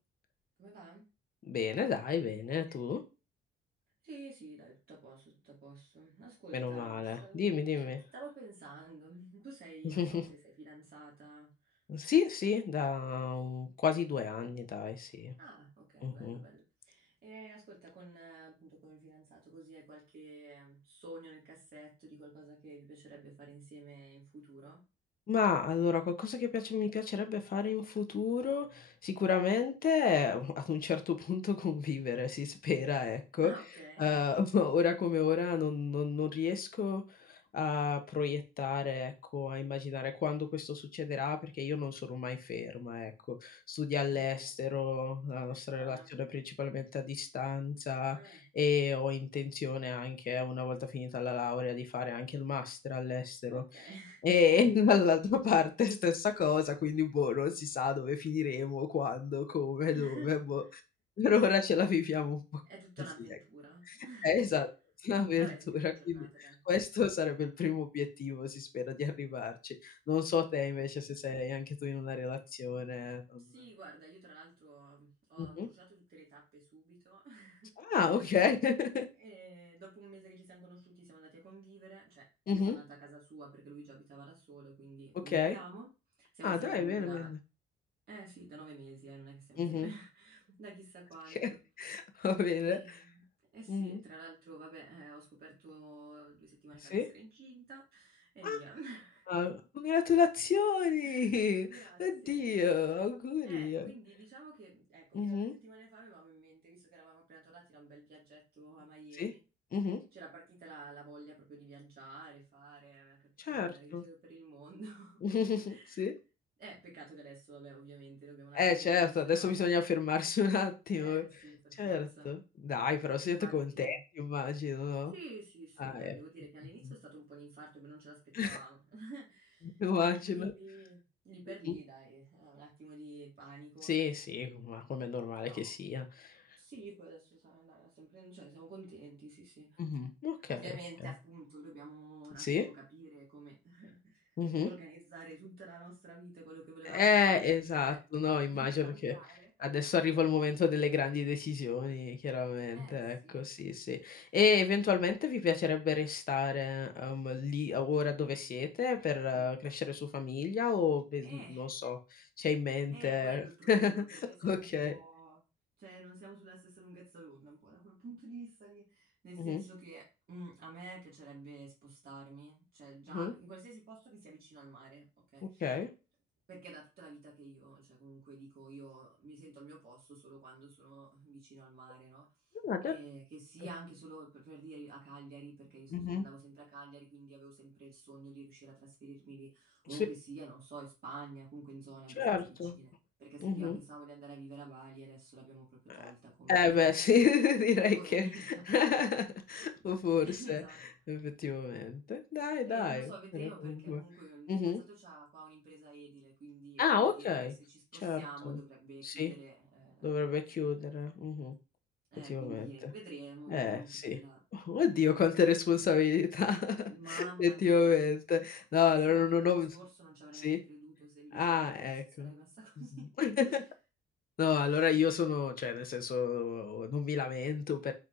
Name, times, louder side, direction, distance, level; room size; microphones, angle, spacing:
voice 1, 0.6-1.0 4.0-7.4 7.8-7.9 8.1-11.8 15.4-24.8 33.4-34.2 44.1-44.5 45.5-46.1 48.1-48.4 53.5-54.2 54.5-54.7 59.8-60.3 62.7-64.4 65.4-66.6 70.9-71.1 73.4-77.7 78.1-78.4 79.2-85.9 86.2-87.3 88.1-91.6 92.6-93.2 93.5-99.2 101.0-101.3 101.7-102.4 103.4-109.4 110.1-115.2 115.7-116.0 116.6-119.5 121.0-122.3 123.2-124.0 125.1-129.7 130.3-133.9 135.4-135.7 136.6-139.7 140.5-147.5 147.8-148.0 148.5-149.5 150.1-150.5 152.7-153.4 161.2-161.7 162.9-165.4 165.8-175.0 175.3-175.8 176.5-182.3 182.8-192.9 193.2-197.0 197.9-198.8 200.2-200.8 202.6-207.3 207.7-210.1 210.5-210.8 212.1-214.4 214.9-215.2 216.9-218.1 218.8-221.9 222.2-223.1 223.4-223.6 224.7-225.0, right 3 dB, 50° right, 1.9 m, -51 dB
voice 2, 1.4-3.0 6.5-8.0 9.8-10.3 11.9-15.3 16.0-16.4 25.3-33.5 34.0-37.0 37.3-53.6 54.2-60.6 61.2-62.6 63.9-64.0 64.2-64.7 65.0-65.5 65.7-73.4 75.4-75.7 77.8-79.1 82.5-82.8 85.3-85.6 86.4-87.4 89.6-89.9 91.4-91.5 91.8-92.8 93.7-94.0 96.8-97.1 98.4-98.6 99.3-103.9 105.1-105.5 109.1-109.3 109.7-110.0 113.4-114.0 115.2-116.2 118.5-121.3 121.8-125.1 125.8-126.2 126.8-126.9 128.3-128.6 129.8-130.5 131.7-131.8 133.8-136.4 139.8-140.6 142.4-142.7 144.4-144.7 146.9-149.2 149.6-164.9 169.4-169.6 173.1-173.3 175.4-175.9 182.6-183.0 185.9-186.2 192.2-192.8 193.4-193.8 196.5-198.3 198.7-200.6 201.1-204.0 204.5-204.8 206.8-207.5 208.0-208.6 209.0-209.3 210.0-211.5 212.3-212.9 213.5-214.2 214.5-219.7 220.3-220.6 221.3-222.3 223.2-223.6 224.4-227.9, left 7 dB, 45° left, 0.8 m, -31 dB
4.3 x 3.8 x 2.5 m
cardioid pair, 90°, 20 cm